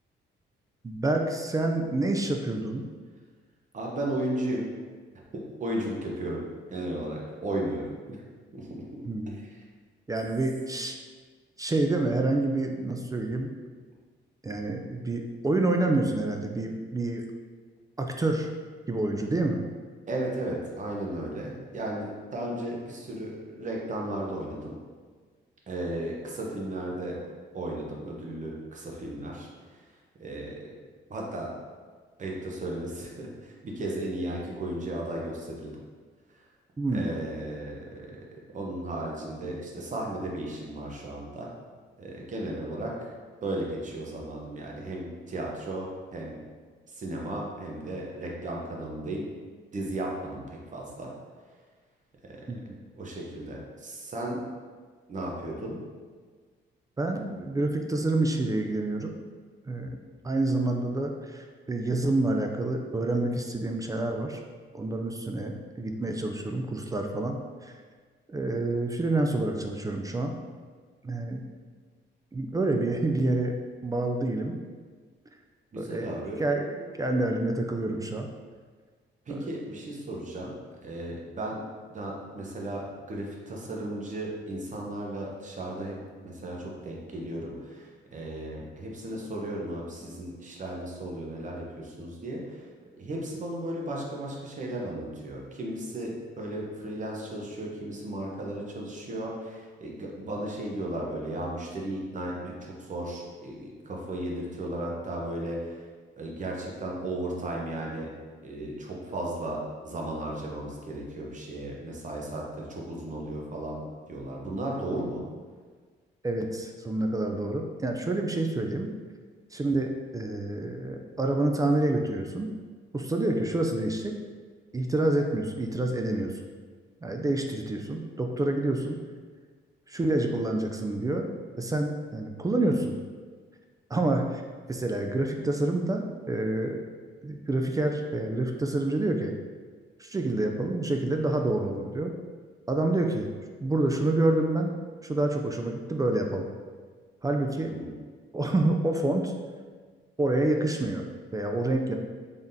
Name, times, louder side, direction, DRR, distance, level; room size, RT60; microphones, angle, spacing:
voice 1, 0.8-2.8 9.0-9.3 10.1-11.0 11.6-13.5 14.4-17.2 18.0-18.5 18.9-19.6 36.8-37.1 52.5-52.8 57.0-59.2 59.7-60.0 60.2-64.4 64.7-67.7 68.3-70.4 71.0-71.4 72.3-74.6 75.8-78.3 79.3-79.5 116.2-118.9 119.5-122.5 122.9-124.2 124.7-126.3 127.0-129.0 129.9-131.3 131.6-133.0 133.9-134.4 134.7-136.8 137.2-139.3 140.0-142.1 142.7-143.3 143.6-144.8 145.0-146.5 147.2-147.7 148.3-149.3 150.2-152.0, right 2 dB, 20° right, 3 dB, 0.3 m, -28 dB
voice 2, 3.7-4.7 5.3-6.4 6.7-8.2 8.5-8.7 8.9-9.0 20.1-24.7 25.7-27.2 27.5-29.8 30.2-30.7 31.1-31.5 32.2-35.7 36.9-38.0 38.5-41.5 42.0-43.1 43.4-46.4 46.9-49.3 49.7-51.1 53.0-54.4 55.1-55.8 75.7-76.4 79.3-80.5 80.8-81.6 81.9-86.0 86.2-92.7 93.0-105.8 106.1-108.1 108.4-113.8 114.1-115.2 147.7-147.9, right 1 dB, 40° right, -2 dB, 0.9 m, -35 dB
3.6 x 3.5 x 2.7 m, 1.5 s
cardioid pair, 90°, 20 cm